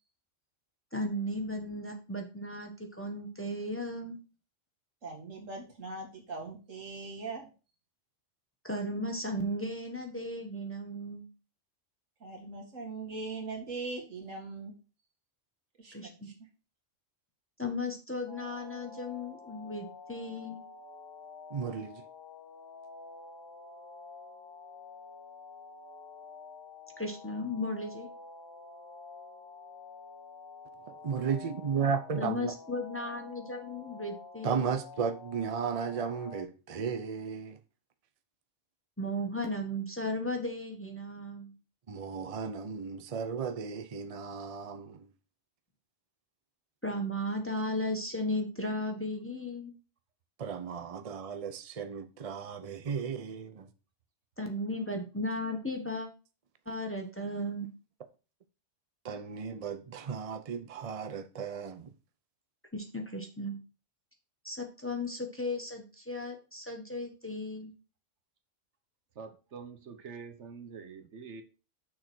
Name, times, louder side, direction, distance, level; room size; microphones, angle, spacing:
voice 1, 0.9-4.2 8.6-11.3 15.9-16.3 17.6-20.6 27.0-28.1 32.2-34.7 39.0-41.5 46.8-49.7 54.4-56.1 56.7-57.7 62.7-63.6 64.4-67.7, left 1 dB, 10° left, 1.2 m, -35 dB
voice 2, 5.0-7.5 12.2-14.7 15.8-16.3, right 3 dB, 85° right, 2.3 m, -41 dB
sound 1, 18.3-36.4, left 4 dB, 30° left, 0.5 m, -49 dB
voice 3, 21.5-22.0 30.9-32.5 34.4-37.6 41.9-45.1 50.4-53.7 59.0-61.9, right 6 dB, 40° right, 0.5 m, -34 dB
voice 4, 69.1-71.4, right 5 dB, 65° right, 1.3 m, -45 dB
6.5 x 4.0 x 6.0 m
omnidirectional pair, 1.3 m